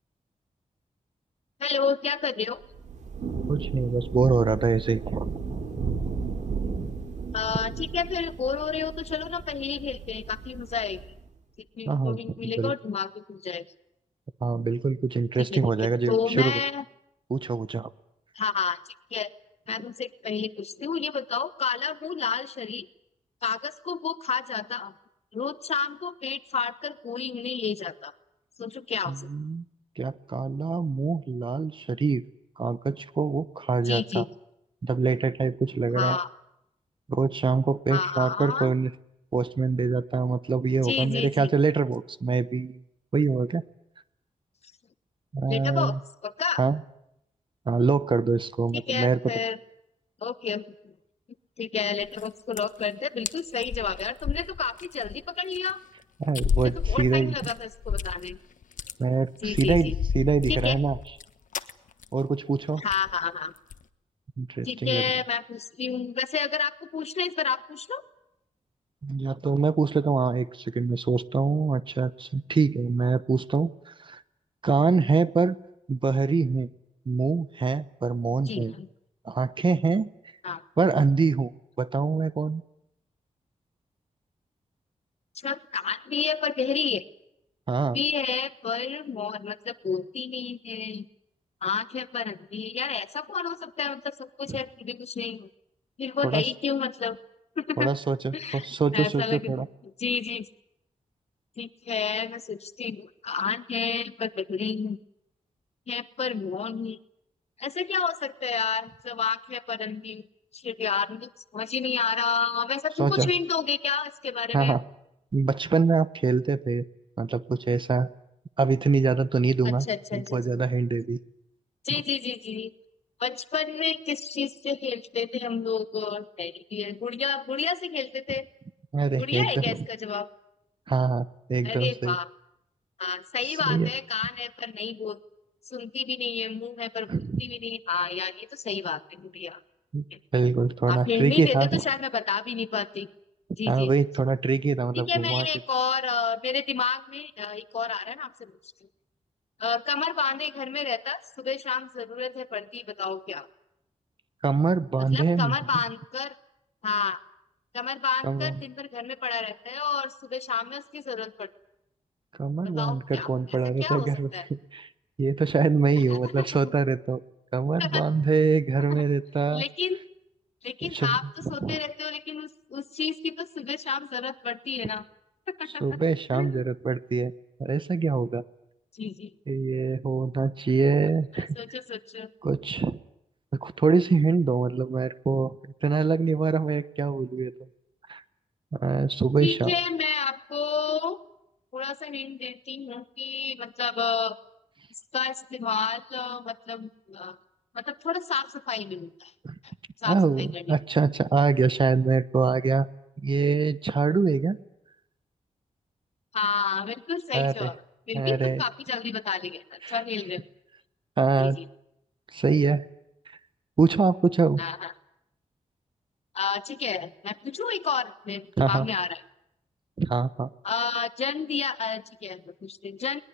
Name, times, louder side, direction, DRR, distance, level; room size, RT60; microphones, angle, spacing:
voice 1, 1.6-2.6 7.3-11.0 11.8-13.6 15.4-16.8 18.3-18.8 19.1-19.3 19.7-22.9 23.4-24.9 25.3-28.1 28.6-29.2 33.8-34.3 35.9-36.3 37.9-38.7 40.8-41.5 45.5-46.0 46.2-46.6 48.7-49.6 50.2-50.9 51.6-55.8 56.6-58.4 59.4-59.9 60.5-60.8 62.8-63.5 64.6-68.0 78.4-78.9 80.4-80.6 85.4-87.0 87.9-91.1 91.6-95.5 96.0-97.2 97.6-97.9 98.3-98.7 98.9-99.6 100.0-100.5 101.6-105.0 105.9-107.0 107.6-110.2 110.5-114.8 119.8-120.7 121.8-122.7 123.2-128.5 129.2-130.3 131.6-132.3 133.0-135.2 135.7-137.1 137.4-139.6 140.1-140.2 140.9-143.1 143.6-143.9 144.9-148.5 149.6-153.5 155.0-156.3 156.8-157.2 157.7-161.5 162.6-164.4 166.1-166.7 167.8-168.0 168.9-169.0 169.5-170.0 170.6-171.2 171.5-175.1 175.5-176.0 176.3-176.6 179.0-179.3 181.6-182.3 189.4-191.2 191.7-194.4 195.1-197.4 197.7-199.3 199.6-199.7 200.0-200.6 206.3-207.8 208.1-210.4 211.4-211.5 214.6-214.9 216.3-219.2 220.6-223.2, left 6 dB, 55° left, 14 dB, 1.2 m, -30 dB
Thunder / Rain, 2.6-11.2, right 5 dB, 70° right, 3.6 m, -34 dB
voice 2, 3.5-5.3 11.9-12.2 12.4-12.7 14.4-16.5 17.3-17.9 29.1-29.6 30.0-32.2 32.6-34.2 34.8-36.2 37.1-38.9 39.3-42.8 43.1-43.6 45.3-46.0 46.6-46.8 47.7-49.3 56.2-57.3 59.0-61.0 62.1-62.8 64.4-65.0 69.0-74.2 74.6-75.6 75.9-76.7 77.1-78.7 79.2-80.1 80.8-81.5 81.8-82.6 87.7-88.0 94.5-94.6 96.2-96.4 97.8-99.7 113.0-113.3 114.5-114.8 115.3-116.8 117.2-118.1 118.6-119.9 120.1-121.2 128.9-129.9 130.9-132.2 133.5-133.9 137.1-137.4 139.9-140.0 140.3-141.8 143.7-145.5 154.4-155.6 158.3-158.5 162.4-164.9 165.2-167.2 167.5-169.6 170.8-171.1 171.6-171.8 175.8-177.3 177.6-178.4 179.5-181.8 182.4-183.0 183.6-185.5 185.8-187.5 188.1-188.2 188.7-189.7 199.4-199.5 200.1-202.9 203.2-204.6 207.3-207.7 208.1-208.6 209.8-210.0 211.2-211.6 212.3-212.8 213.8-214.6 218.6-218.9 220.0-220.5, right 4 dB, 40° right, 15 dB, 1.0 m, -25 dB
sound 1, 52.0-52.3 52.5-52.9 53.3-53.4 53.6-55.2 55.5-55.6 56.4-58.4 58.6-58.9 59.4-61.2 61.5-61.7 62.0-62.2 62.5-62.6 62.9-63.1 63.6-63.8, left 6 dB, 90° left, 1.3 m, -30 dB
21.5 x 21.5 x 9.7 m, 0.80 s
wide cardioid pair, 160°, 13 cm